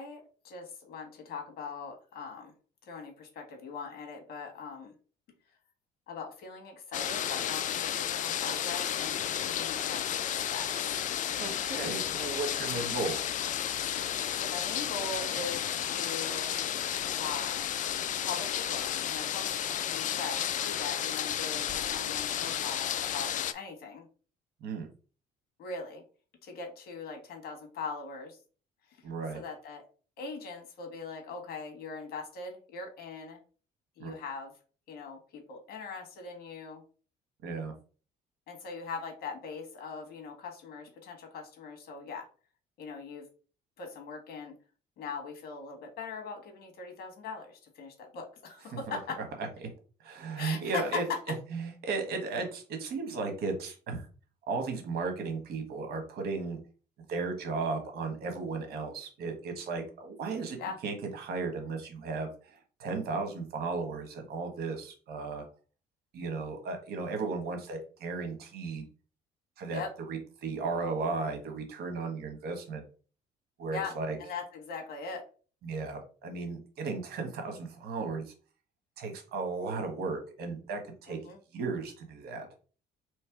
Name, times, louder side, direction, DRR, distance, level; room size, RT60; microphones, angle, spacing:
voice 1, 0.0-2.5 2.8-4.9 6.1-10.8 13.9-16.5 17.2-17.7 18.2-24.1 25.6-26.0 26.4-28.4 28.9-29.8 30.2-33.4 34.0-34.5 34.9-36.8 38.5-42.3 42.8-43.3 43.8-44.5 45.0-49.2 50.4-50.8 51.3-51.4 60.6-60.8 69.7-69.9 73.7-75.2 81.1-81.4, left 4 dB, 65° left, 2 dB, 1.6 m, -41 dB
sound 1, 6.9-23.5, left 10 dB, 50° left, 0.4 m, -32 dB
voice 2, 11.4-13.2 24.6-24.9 29.0-29.4 34.0-34.1 37.4-37.7 48.9-49.0 49.6-49.7 50.0-51.0 51.5-54.0 54.5-56.6 57.1-60.6 60.8-65.4 66.1-68.8 69.6-69.8 70.1-72.8 73.6-74.2 75.6-78.2 79.0-81.2 81.5-82.5, right 4 dB, 70° right, 5 dB, 1.3 m, -35 dB
3.2 x 3.1 x 4.7 m, 0.38 s
cardioid pair, 110°, 17 cm